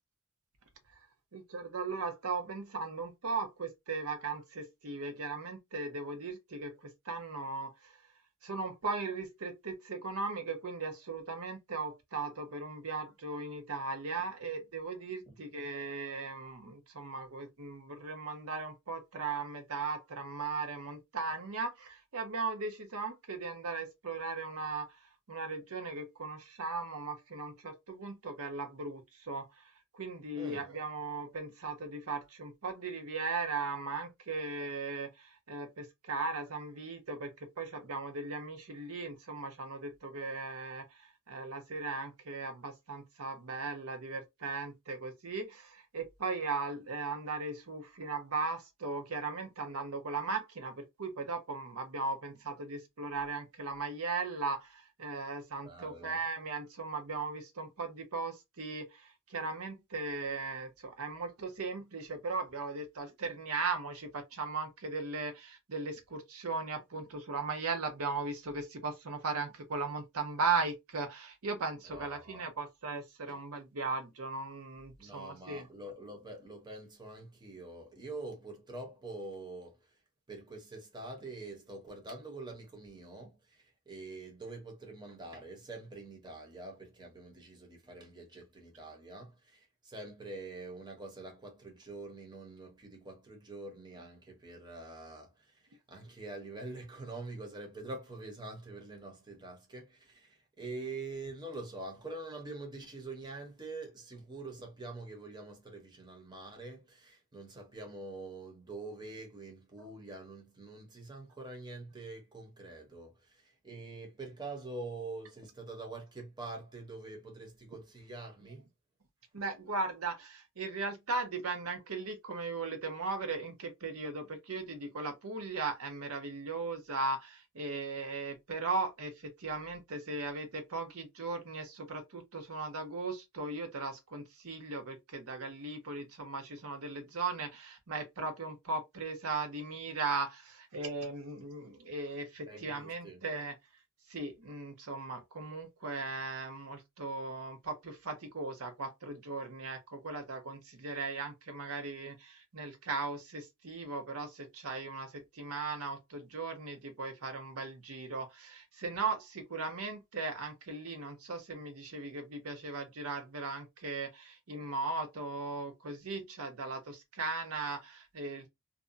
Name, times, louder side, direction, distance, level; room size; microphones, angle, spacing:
voice 1, 1.3-7.9 8.4-25.0 25.3-29.6 29.9-75.7 119.3-143.5 144.1-168.5, right 3 dB, 75° right, 0.8 m, -38 dB
voice 2, 30.3-30.6 55.6-56.2 71.9-72.4 73.3-73.4 75.0-80.0 80.3-118.7 142.4-143.2, right 2 dB, 20° right, 0.8 m, -45 dB
2.6 x 2.2 x 2.5 m
head